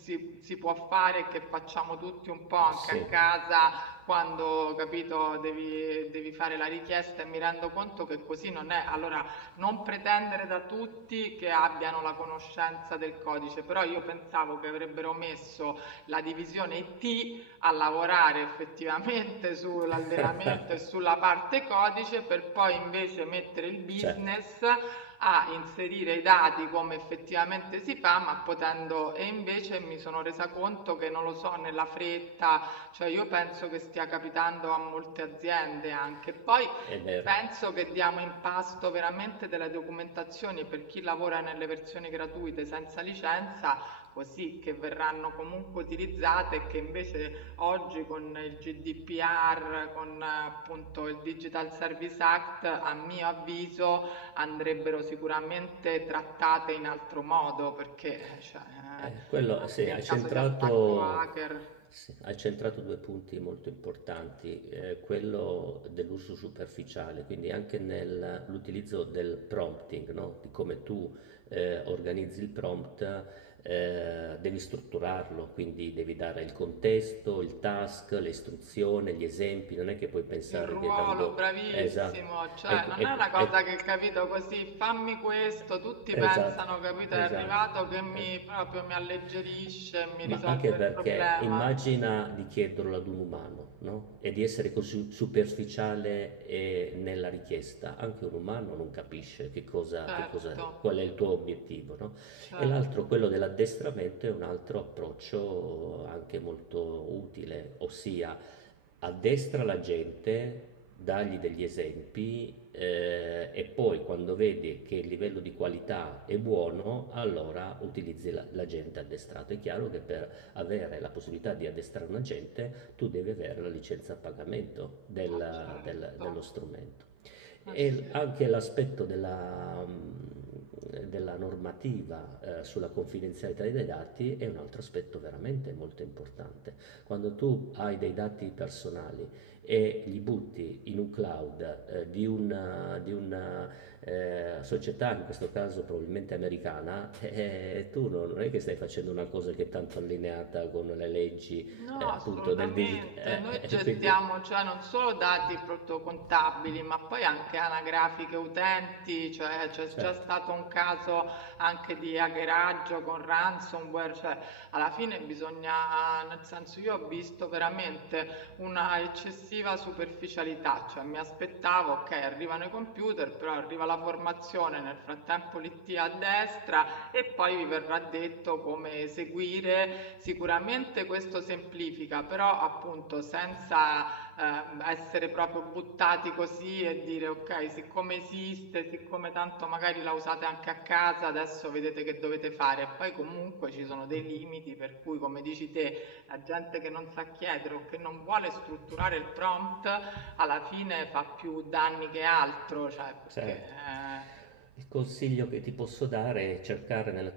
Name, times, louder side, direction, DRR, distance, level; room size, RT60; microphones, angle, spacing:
voice 1, 0.0-36.9 37.3-59.3 59.9-61.7 80.5-81.9 82.1-91.6 100.1-100.3 100.6-100.7 102.5-102.7 125.3-125.4 125.7-125.8 126.2-126.3 127.7-127.8 151.7-203.1 203.5-204.2, right 6 dB, 30° right, 5 dB, 1.6 m, -32 dB
voice 2, 2.8-3.1 19.9-20.6 24.0-24.2 36.9-37.3 58.2-58.4 59.0-61.2 61.9-81.3 81.7-82.2 82.5-83.5 86.1-86.6 86.9-87.5 88.1-88.3 89.2-89.9 90.2-108.7 109.0-110.6 111.0-126.9 127.2-154.2 160.0-160.1 194.1-194.2 198.9-199.1 203.3-203.6 204.0-204.5 204.9-207.3, right 7 dB, 60° right, 5 dB, 1.6 m, -34 dB
29.5 x 20.0 x 7.7 m, 1.0 s
omnidirectional pair, 3.5 m